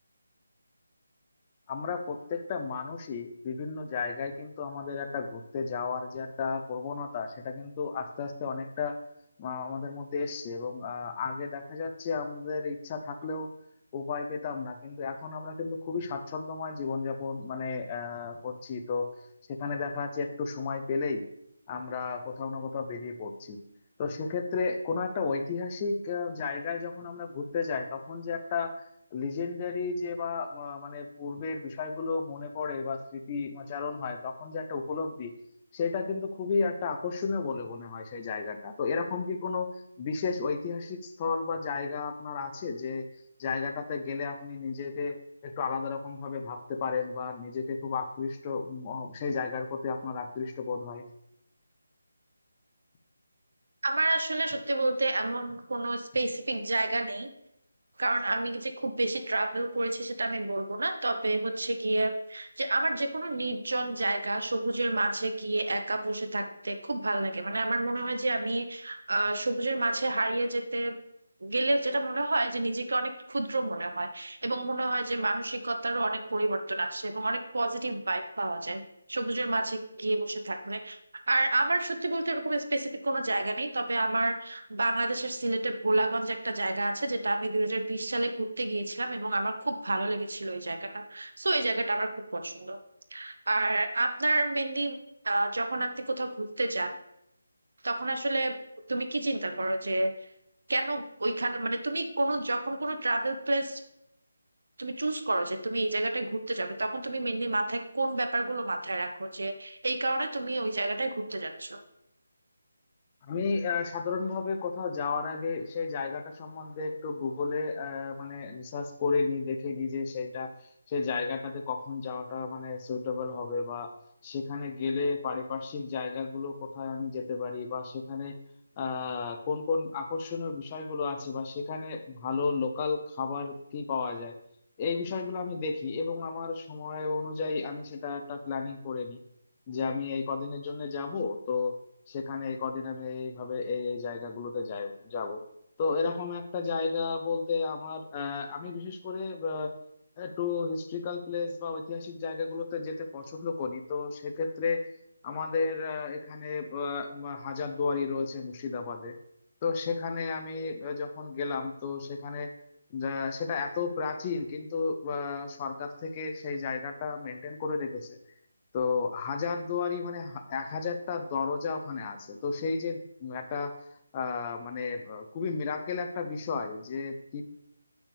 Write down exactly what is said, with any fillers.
আমরা প্রত্যেকটা মানুষই বিভিন্ন জায়গায় কিন্তু আমাদের একটা ঘুরতে যাওয়ার যে একটা প্রবণতা, সেটা কিন্তু আস্তে আস্তে অনেকটা আহ, আমাদের মধ্যে এসছে। এবং আহ, আগে দেখা যাচ্ছে আমাদের ইচ্ছা থাকলেও উপায় পেতাম না, কিন্তু এখন আমরা কিন্তু খুবই স্বাচ্ছন্দ্যময় জীবনযাপন মানে আহ করছি। তো সেখানে দেখা যাচ্ছে একটু সময় পেলেই আমরা কোথাও না কোথাও বেরিয়ে পড়ছি। তো সেক্ষেত্রে কোনো একটা ঐতিহাসিক আহ, জায়গায় যখন আমরা ঘুরতে যাই, তখন যে একটা লিজেন্ডারি যে বা আহ, মানে পূর্বের বিষয়গুলো মনে পড়ে বা স্মৃতি চারণ হয়, তখন যে একটা উপলব্ধি, সেটা কিন্তু খুবই একটা আকর্ষণীয় বলে মনে হয় সেই জায়গাটা। তো এরকম কি কোনো বিশেষ ঐতিহাসিক স্থল বা জায়গা আপনার আছে, যে জায়গাটাতে গেলে আপনি নিজেকে একটু আলাদা রকম ভাবে ভাবতে পারেন বা নিজেকে খুব আকৃষ্ট, উম, সেই জায়গার প্রতি আপনার আকৃষ্ট বোধ হয়? আমার আসলে সত্যি বলতে এমন কোনো স্পেসিফিক জায়গা নেই, কারণ আমি যে খুব বেশি ট্রাভেল করেছি সেটা আমি বলবো না। তবে হচ্ছে গিয়ে যে আমার যে কোনো নির্জন জায়গা সবুজের মাঝে গিয়ে একা বসে থাকতে খুব ভালো লাগে। মানে আমার মনে হয় যে আমি আহ সবুজের মাঝে হারিয়ে যেতে গেলে যেটা মনে হয় যে নিজেকে অনেক ক্ষুদ্র মনে হয়, এবং মনে হয় যে মানসিকতারও অনেক পরিবর্তন আসে এবং অনেক পজিটিভ ভাইব পাওয়া যায় সবুজের মাঝে গিয়ে বসে থাকলে। আর আমার সত্যি বলতে এরকম স্পেসিফিক কোনো জায়গা নেই, তবে আমার বাংলাদেশের সিলেটের ভোলাগঞ্জ একটা জায়গা আছে যেটা আমি দুই হাজার বিশ সালে ঘুরতে গিয়েছিলাম এবং আমার খুব ভালো লেগেছিল ওই জায়গাটা। সো এই জায়গাটা আমার খুব পছন্দ। আর আপনার মেনলি যখন আপনি কোথাও ঘুরতে যান, তখন আসলে তুমি কি চিন্তা করো যে কেন ওইখানে, মানে তুমি কোনো যখন কোনো ট্রাভেল প্লেস তুমি চুজ করো যে তুমি এই জায়গাটায় ঘুরতে যাবে, তখন তুমি মেনলি মাথায় কোন ব্যাপারগুলো মাথায় রাখো যে এই কারণে তুমি ওই জায়গাটায় ঘুরতে যাচ্ছ? আমি আহ, সাধারণভাবে কোথাও যাওয়ার আগে সেই জায়গাটা সম্বন্ধে একটু গুগলে আহ, মানে রিসার্চ করে নি, দেখে নিই যে সেটা সেই জায়গাটাতে কখন যাওয়াটা মানে সুইটেবল হবে, বা সেখানে গেলে পারিপার্শ্বিক জায়গাগুলো কোথায় আমি যেতে পারি, বা সেখানে আহ কোন কোন আকর্ষণীয় বিষয়গুলো আছে, বা সেখানে ভালো লোকাল খাবার কি পাওয়া যায়। এই বিষয়গুলো আমি দেখি এবং আমার সময় অনুযায়ী আমি সেটা একটা প্ল্যানিং করে নিই যে আমি এই কদিনের জন্য যাব। তো সেখানে এই কদিন আমি এইভাবে এই এই জায়গাগুলোতে যাই যাব। তো এরকম একটা জায়গা বলতে আমার আহ, আমি বিশেষ করে আহ, একটু হিস্ট্রিক্যাল প্লেস বা ঐতিহাসিক জায়গাগুলোতে যেতে পছন্দ করি। তো সেক্ষেত্রে আমাদের আহ, এখানে আহ, হাজারদুয়ারি রয়েছে মুর্শিদাবাদে। তো সেখানে আমি আহ, যখন গেলাম, তো সেখানে যা- সেটা এত প্রাচীন, কিন্তু আহ, সরকার থেকে সেই জায়গাটা মেনটেন করে রেখেছে। তো হাজারদুয়ারি মানে হা- এক হাজারটা দরজা ওখানে আছে। তো সেই যে একটা আহ মানে আহ, খুবই মিরাকেল একটা বিষয় যে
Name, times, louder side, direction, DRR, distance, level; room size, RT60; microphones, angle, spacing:
voice 1, 1.7-9.0 9.4-13.5 13.9-19.1 19.5-21.2 21.7-23.6 24.0-28.8 29.1-35.3 35.7-39.7 40.0-43.1 43.4-45.2 45.4-51.0 113.2-123.9 124.2-128.3 128.8-134.3 134.8-139.2 139.7-141.8 142.1-145.4 145.8-149.7 150.2-154.9 155.2-159.2 159.6-162.5 162.9-168.2 168.7-173.8 174.1-177.4, left 4 dB, 20° left, 5 dB, 0.6 m, -33 dB
voice 2, 53.8-57.3 58.0-70.9 71.4-78.8 79.1-81.0 81.3-92.8 93.1-95.0 95.2-97.0 97.8-98.6 98.9-100.1 100.7-103.8 104.8-111.8, right 2 dB, 75° right, 7 dB, 0.9 m, -29 dB
8.3 x 6.1 x 3.3 m, 0.77 s
figure-of-eight pair, 170°, 0 cm